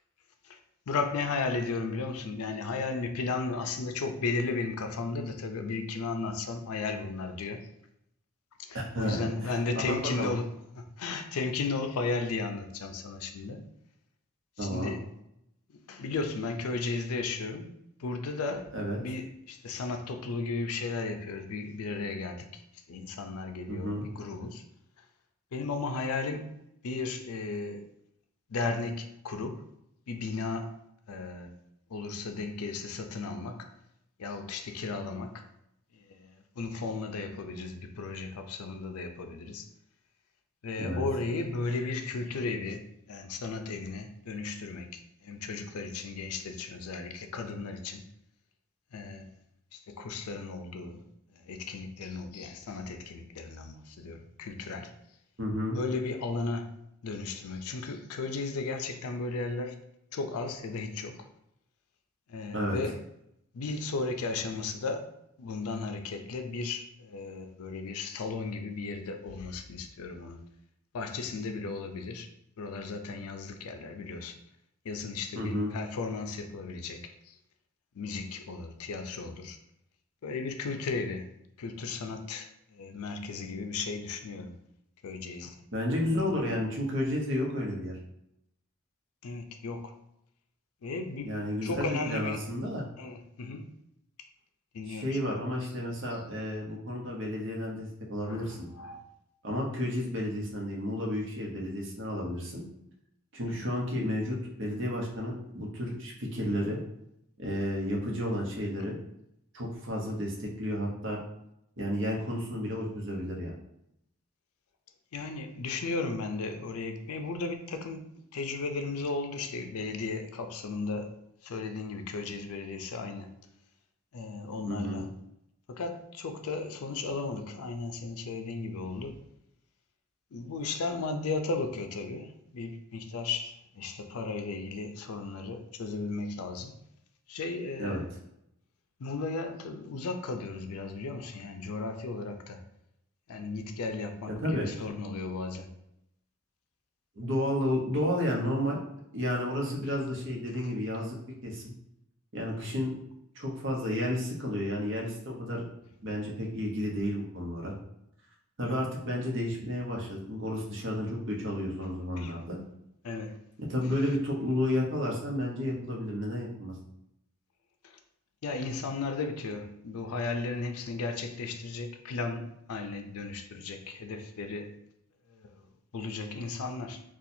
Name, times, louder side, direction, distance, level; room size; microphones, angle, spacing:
voice 1, 0.9-7.7 8.6-10.5 10.7-13.6 14.6-15.1 15.9-17.7 18.0-18.7 19.0-22.6 22.9-24.6 25.5-26.5 26.8-27.9 28.5-29.6 30.1-30.8 31.1-31.5 31.9-33.7 34.2-35.5 35.9-39.7 40.6-48.0 48.9-49.4 49.7-51.0 51.3-54.9 55.7-56.8 57.0-59.8 60.1-61.3 62.3-63.0 63.5-65.1 65.4-70.4 70.9-72.3 72.6-74.3 74.8-77.4 77.9-79.6 80.2-81.3 81.6-84.5 85.0-85.6 89.2-90.0 90.8-91.3 91.6-92.4 93.0-93.7 94.7-95.2 98.2-99.1 103.5-103.7 115.1-118.1 118.3-121.1 121.4-123.3 124.1-125.1 125.7-129.2 130.3-136.7 137.3-138.0 139.0-142.6 143.3-145.7 152.5-152.8 158.6-158.9 162.2-162.3 163.0-163.4 167.8-168.0 168.4-174.7 175.3-177.0, left 3 dB, 90° left, 0.4 m, -35 dB
voice 2, 8.7-10.3 14.6-14.9 18.7-19.0 23.7-24.1 40.8-41.1 55.4-55.8 62.5-62.8 75.3-75.7 85.7-88.0 91.2-92.8 94.9-98.6 99.4-102.6 103.3-106.8 107.4-109.0 109.5-111.2 111.8-113.5 124.7-125.0 137.8-138.0 144.3-144.7 147.1-148.8 149.1-151.1 151.4-151.6 152.3-153.0 153.3-155.6 156.0-157.7 158.6-162.6 163.7-166.8, left 1 dB, 55° right, 0.8 m, -32 dB
4.2 x 2.3 x 2.7 m
head